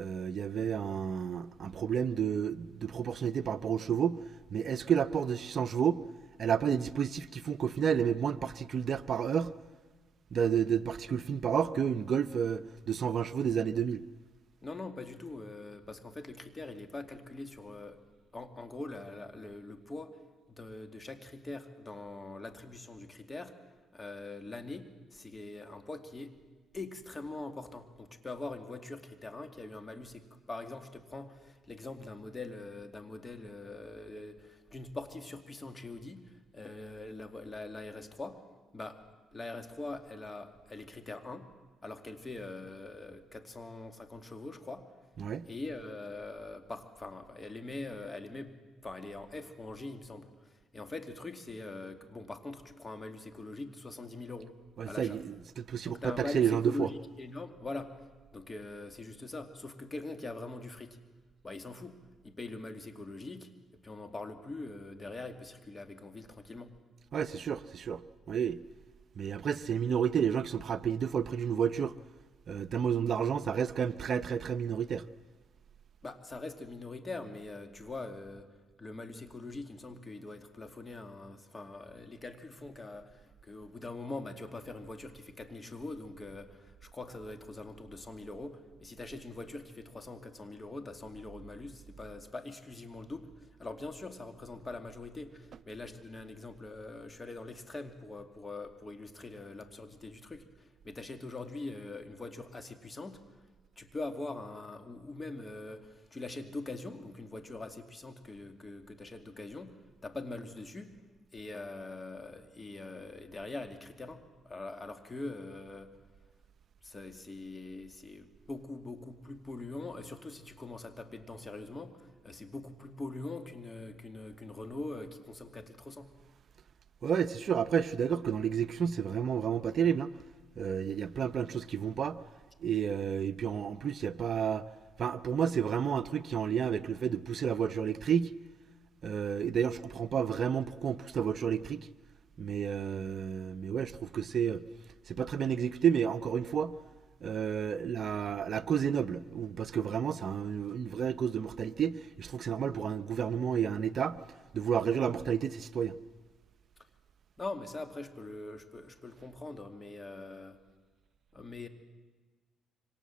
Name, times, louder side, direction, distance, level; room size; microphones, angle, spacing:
voice 1, 0.0-4.2 4.5-6.0 6.4-9.5 10.3-14.0 45.2-45.5 54.8-56.9 67.1-68.0 68.3-68.6 69.2-71.9 72.5-75.0 95.5-95.6 127.0-130.1 130.6-132.2 132.6-134.6 135.0-138.3 139.0-141.9 142.4-144.6 145.1-146.8 147.2-154.2 154.5-156.0, right 8 dB, 55° right, 0.7 m, -31 dB
voice 2, 14.6-18.0 18.3-20.2 20.5-23.6 23.9-26.4 26.7-38.4 38.7-39.0 39.3-41.5 41.8-44.9 45.5-48.6 48.8-54.5 54.9-55.2 55.8-58.0 58.3-61.0 61.4-62.0 62.2-63.5 63.8-66.7 76.0-78.5 78.8-103.2 103.8-109.8 110.0-110.9 111.3-115.9 116.8-126.1 157.4-160.6 161.3-161.7, left 2 dB, 25° left, 2.6 m, -43 dB
27.0 x 24.5 x 7.5 m
cardioid pair, 85°, 0 cm